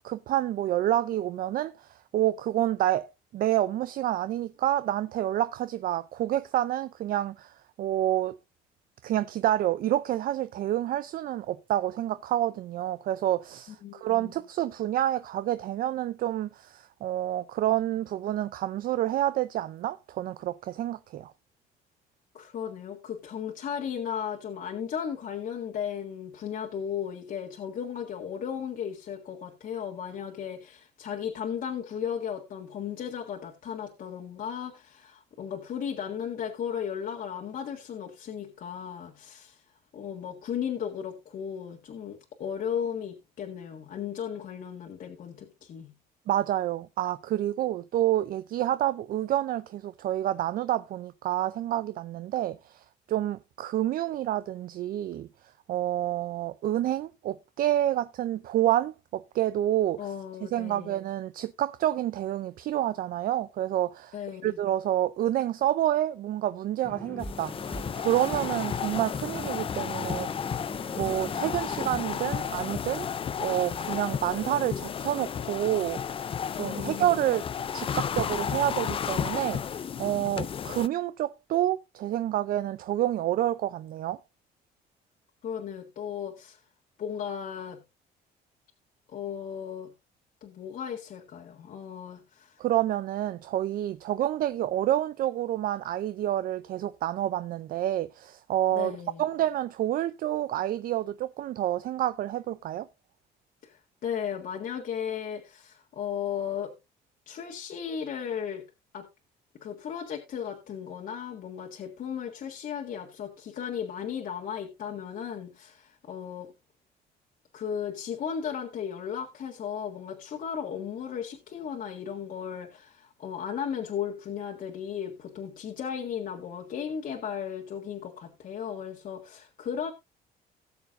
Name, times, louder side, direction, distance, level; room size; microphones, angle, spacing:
voice 1, 0.0-8.4 9.0-21.3 46.3-55.3 55.7-60.1 60.5-64.2 64.4-67.5 68.0-70.6 71.0-73.1 73.4-76.3 76.6-77.5 77.7-84.2 92.6-98.9 99.2-102.9, right 13 dB, 60° right, 0.5 m, -28 dB
voice 2, 13.8-14.3 22.3-39.6 39.9-45.9 60.0-60.9 64.1-64.5 76.5-77.1 85.4-86.6 87.0-87.8 89.1-89.9 90.4-92.6 98.7-99.2 103.6-106.7 107.3-108.6 108.9-109.1 109.6-116.5 117.5-129.9, left 8 dB, 55° left, 1.8 m, -35 dB
sound 1, 66.8-72.2, left 2 dB, 10° left, 1.0 m, -40 dB
sound 2, 67.2-80.9, left 8 dB, 35° left, 0.4 m, -33 dB
18.0 x 7.0 x 2.6 m
cardioid pair, 110°, 17 cm